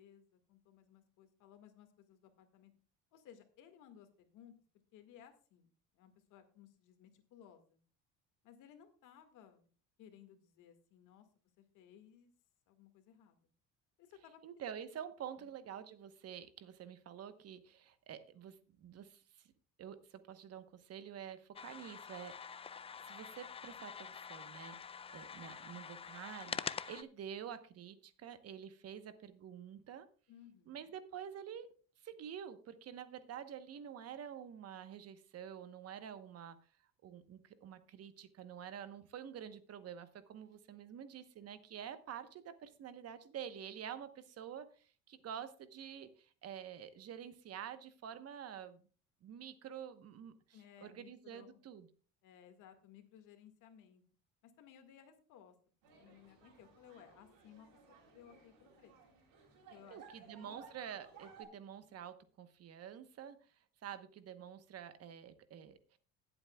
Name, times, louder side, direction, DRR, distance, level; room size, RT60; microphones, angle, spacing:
voice 1, 0.0-2.7 3.1-4.5 4.9-7.8 8.4-9.7 10.0-12.3 12.7-13.5 14.0-14.7 15.4-15.5 30.3-30.9 50.5-51.6 52.2-54.0 54.4-55.5 56.0-59.0 59.7-60.6, left 9 dB, 70° left, 8 dB, 1.9 m, -60 dB
voice 2, 14.4-19.5 19.8-30.1 30.7-31.7 32.0-36.6 37.0-48.8 49.2-51.9 59.9-63.4 63.8-66.0, right 9 dB, 50° right, 11 dB, 1.1 m, -48 dB
sound 1, 21.6-27.0, left 6 dB, 20° left, 0.4 m, -46 dB
sound 2, 55.8-61.5, right 6 dB, 75° right, 4.3 m, -59 dB
20.5 x 8.0 x 2.3 m, 0.38 s
cardioid pair, 105°, 32 cm